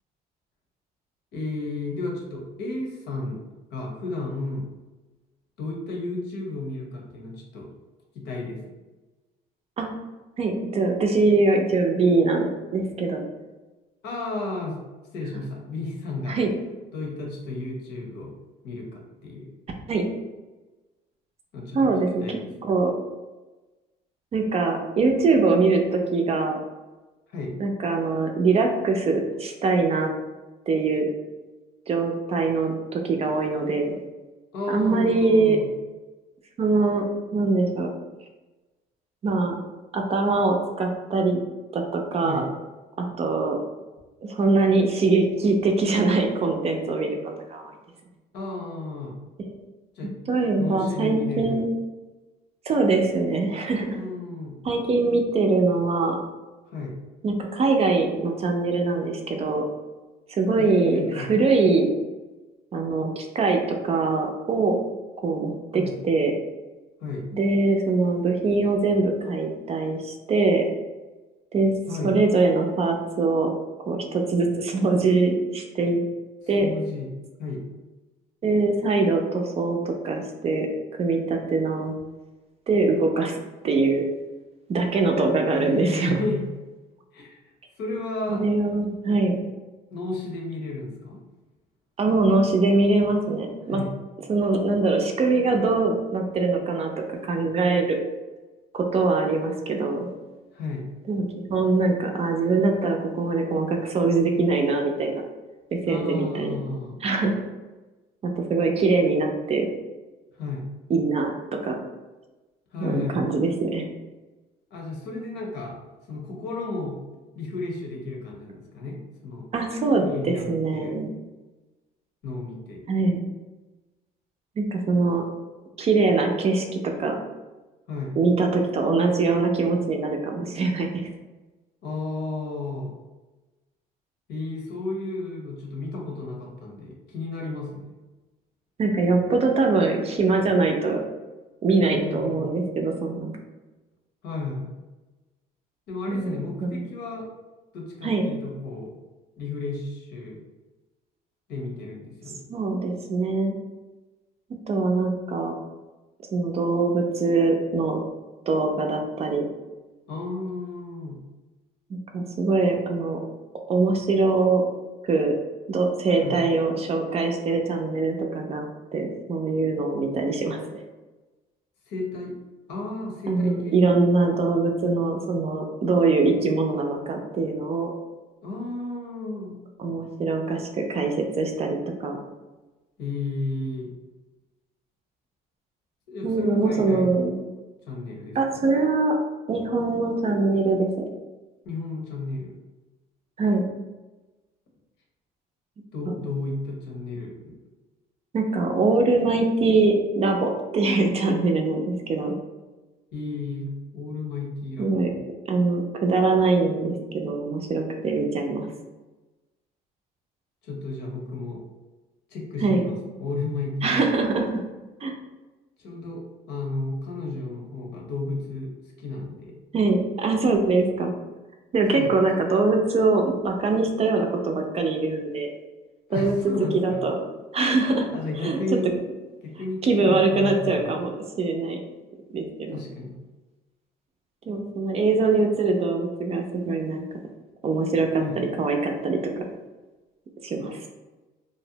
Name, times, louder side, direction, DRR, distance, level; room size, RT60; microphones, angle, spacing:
voice 1, 1.3-3.4 3.7-4.7 5.6-7.7 8.1-8.8 14.0-14.8 15.1-16.4 16.9-18.3 18.6-19.5 21.5-21.9 22.2-22.5 27.3-27.5 34.5-35.7 42.2-42.5 48.3-49.1 50.0-50.1 50.6-51.7 53.9-54.6 56.7-56.9 60.6-61.3 65.7-66.0 67.0-67.3 71.9-72.2 76.6-77.1 77.4-77.7 85.5-86.5 87.1-87.4 87.8-88.4 89.9-91.2 93.7-93.9 100.5-100.9 105.9-107.0 110.4-110.6 112.7-113.3 114.7-115.7 116.1-117.0 117.3-119.5 120.0-120.5 120.7-121.0 122.2-122.8 127.9-128.2 131.8-132.9 134.3-137.9 141.9-142.4 144.2-144.7 145.9-147.2 147.7-148.9 149.4-150.4 151.5-152.4 160.1-161.2 166.2-166.4 171.9-172.3 172.7-173.7 178.4-179.6 183.0-183.9 186.1-187.2 187.9-188.6 191.6-192.5 195.9-197.5 203.1-205.1 210.6-211.6 212.3-214.0 215.8-218.7 219.0-219.5 221.9-222.1 226.1-227.0 228.1-228.9 229.4-231.0 232.7-233.2 238.2-238.4, left 3 dB, 80° left, 0 dB, 0.8 m, -33 dB
voice 2, 10.4-13.2 16.3-16.5 19.9-20.1 21.7-22.9 24.3-26.6 27.6-30.1 30.7-31.1 31.9-33.9 34.7-35.6 36.6-37.9 39.2-39.6 39.9-41.4 41.7-42.5 43.0-43.6 44.2-47.2 47.5-47.7 49.4-49.5 50.3-51.7 52.7-54.0 54.6-56.2 57.2-59.6 60.4-61.9 62.7-64.8 65.2-66.3 67.3-70.6 71.5-71.7 72.0-73.5 73.9-76.0 76.5-76.7 78.4-80.7 81.0-82.0 82.7-83.4 83.6-84.0 84.7-86.2 88.3-89.4 92.0-93.8 94.3-98.0 98.7-100.1 101.1-105.2 105.7-106.5 107.0-107.3 108.2-109.7 110.9-111.3 111.6-111.8 112.8-113.9 119.5-121.1 122.9-123.2 124.6-125.3 125.8-127.2 128.2-131.1 138.8-141.0 141.6-143.3 146.1-146.8 148.0-148.3 152.5-153.5 154.7-155.5 156.3-158.0 158.5-159.4 161.9-163.2 163.7-164.7 165.0-165.3 165.7-168.7 168.9-170.6 173.3-177.9 179.8-182.2 186.2-187.4 188.3-189.2 189.5-191.0 193.4-193.6 196.1-196.2 198.3-202.3 204.8-205.1 205.5-208.7 212.6-212.8 213.8-214.6 215.0-215.1 219.7-221.1 221.7-225.5 226.1-227.1 227.5-228.1 228.4-228.6 229.8-231.1 231.4-231.8 232.3-232.8 234.5-237.0 237.6-239.4 240.4-240.9, right 3 dB, 35° right, 3 dB, 0.4 m, -23 dB
2.5 x 2.0 x 2.7 m, 1.1 s
cardioid pair, 110°, 17 cm